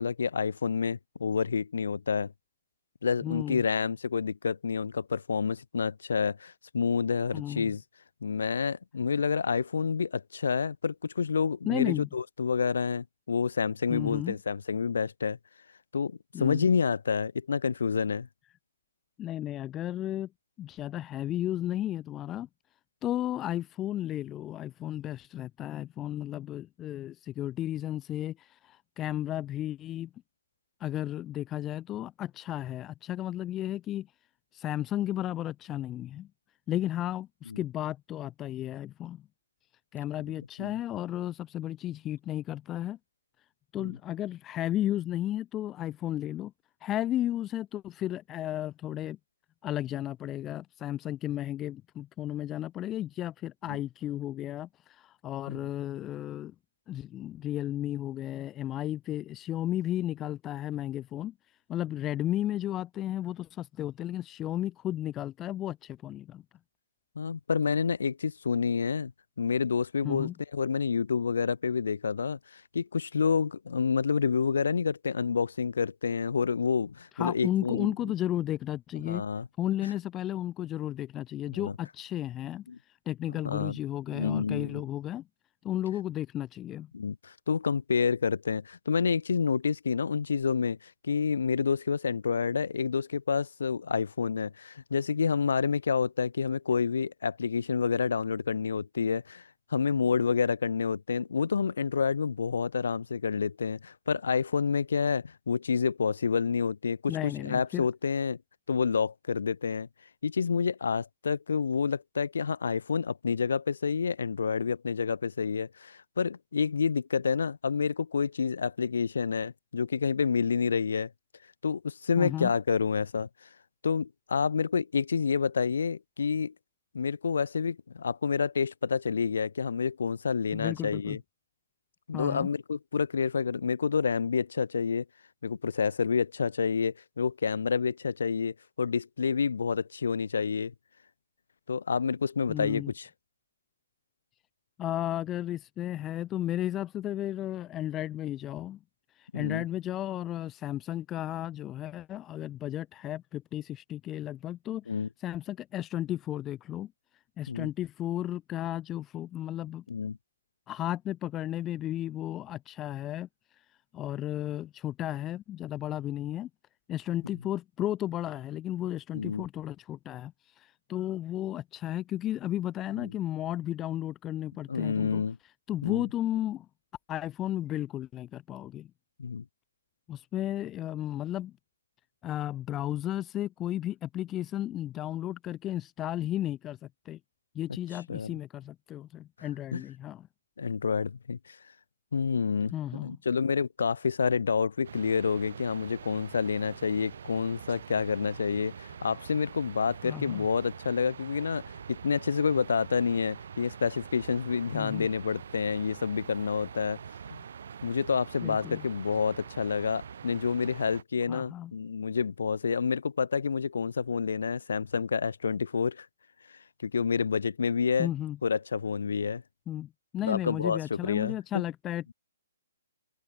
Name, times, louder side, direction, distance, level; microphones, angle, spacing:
voice 1, 0.0-2.3 3.0-7.8 8.2-15.4 15.9-18.3 37.5-37.6 40.6-40.7 43.8-43.9 53.7-53.8 55.5-55.6 67.2-69.1 69.4-77.9 79.0-79.5 81.5-81.8 82.7-82.8 83.3-83.8 84.1-84.8 86.9-99.4 99.7-108.4 108.7-109.9 110.2-121.1 121.6-123.3 123.8-126.5 126.9-131.2 132.1-135.0 135.4-140.7 141.7-143.1 149.3-149.6 154.9-155.1 157.5-157.7 159.9-160.2 169.1-169.4 173.0-173.1 174.7-175.4 175.8-176.0 179.2-179.4 188.1-188.3 189.4-189.8 190.6-191.6 192.1-201.7 202.0-207.0 207.3-207.4 207.8-216.1 216.8-218.1 218.4-219.4 220.2-221.6, left 6 dB, 75° left, 0.8 m, -28 dB
voice 2, 3.2-3.6 7.3-7.7 11.7-12.1 13.9-14.4 16.3-16.7 19.2-20.3 20.6-22.5 23.0-30.1 30.8-34.1 34.5-36.3 36.7-39.2 39.9-43.0 43.7-46.5 46.8-49.2 49.6-56.5 56.9-61.3 61.7-66.4 70.0-70.3 77.2-79.3 79.6-85.3 85.6-86.9 107.1-107.9 122.2-122.5 130.5-131.2 132.1-132.5 142.5-142.9 144.8-148.8 149.1-154.9 155.2-156.9 157.4-159.8 160.7-163.7 163.9-166.5 166.9-175.2 175.7-176.7 177.1-178.9 180.1-181.5 182.2-187.2 187.5-190.3 192.7-193.2 200.0-200.5 204.7-205.1 208.4-208.8 211.3-211.7 218.0-218.4 219.7-222.1, left 13 dB, 15° left, 0.4 m, -34 dB
sound 1, 194.8-211.0, right 7 dB, 60° right, 3.0 m, -45 dB
hypercardioid pair, 170°, 0 cm